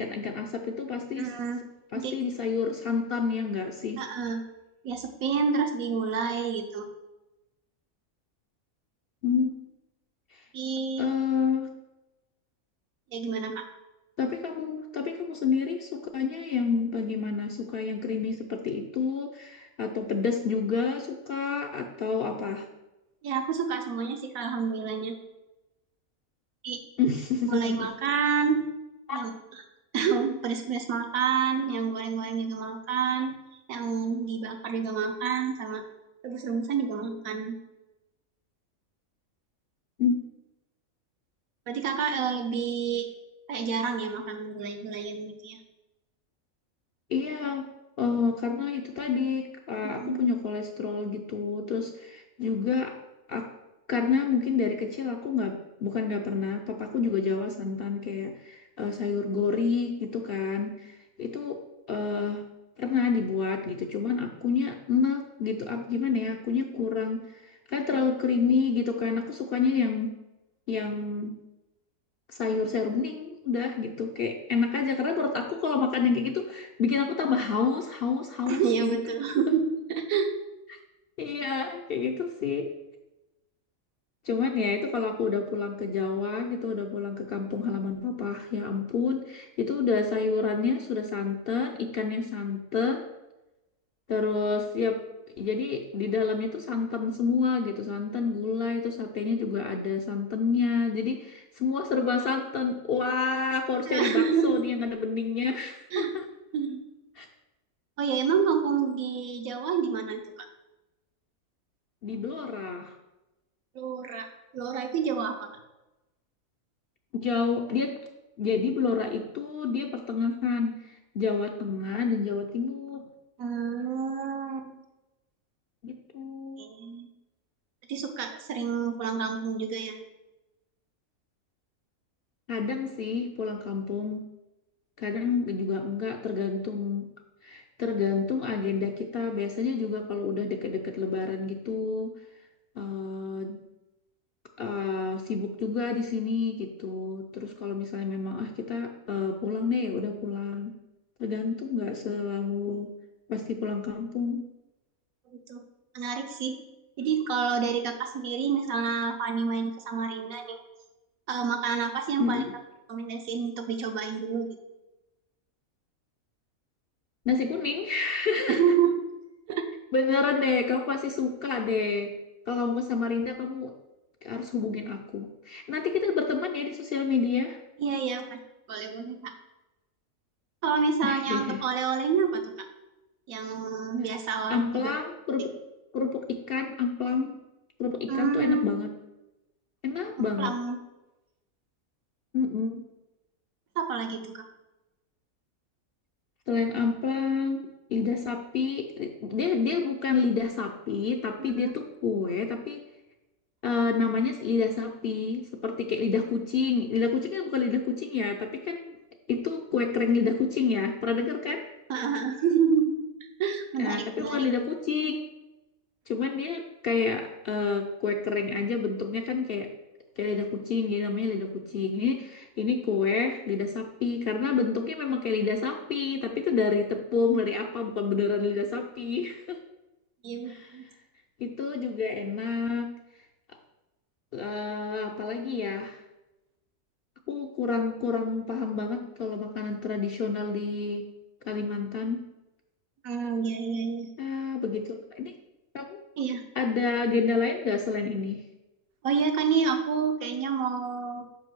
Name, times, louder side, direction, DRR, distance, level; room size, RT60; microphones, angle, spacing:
voice 1, 0.0-1.3 1.9-4.0 9.2-9.6 10.3-10.4 11.0-11.7 14.2-22.6 27.0-27.9 29.1-29.2 40.0-40.2 47.1-47.7 48.0-53.0 53.3-53.5 53.9-61.6 61.9-62.4 62.8-70.1 70.7-71.3 72.3-79.0 80.7-80.8 81.2-82.7 84.2-93.0 94.1-95.0 95.4-106.1 107.2-107.3 112.0-112.9 117.1-118.0 118.4-123.0 125.8-126.6 132.5-134.2 135.0-137.1 137.4-142.1 142.8-143.6 144.6-150.7 151.2-152.9 153.3-154.4 162.2-162.4 167.3-168.6 169.9-172.1 172.5-173.7 174.2-177.6 181.0-181.6 184.5-185.5 185.9-187.4 187.8-188.9 189.8-190.5 192.3-192.8 196.5-202.8 203.6-209.0 209.3-211.7 213.8-215.2 216.1-219.7 220.2-229.6 230.5-230.7 231.4-232.9 234.3-236.0 237.3-241.1 241.4-242.2 244.2-245.3 245.7-246.0 246.6-248.4, left 5 dB, 60° left, 4 dB, 0.6 m, -29 dB
voice 2, 1.2-1.6 1.9-2.1 4.0-4.4 4.8-6.9 10.5-11.1 13.1-13.6 23.2-25.2 26.6-26.8 27.5-28.6 29.1-29.3 29.9-33.4 33.7-35.8 36.2-37.6 41.7-43.1 43.5-45.6 49.8-50.3 78.5-79.6 79.9-80.3 103.9-104.6 105.9-106.1 106.5-106.8 108.0-110.2 113.7-114.3 114.5-115.5 123.4-124.8 126.6-127.1 127.9-130.0 155.3-155.6 155.9-156.6 157.0-160.6 161.3-162.4 162.9-164.6 168.5-168.9 169.5-169.6 177.8-178.4 178.7-179.3 180.6-182.4 183.3-184.9 188.1-188.7 190.4-190.8 193.8-194.4 201.4-201.7 211.9-212.9 213.4-214.5 230.2-230.8 243.0-244.1 246.2-246.4 249.0-251.3, right 6 dB, 80° right, 5 dB, 1.3 m, -28 dB
5.3 x 5.1 x 6.1 m, 0.99 s
omnidirectional pair, 1.5 m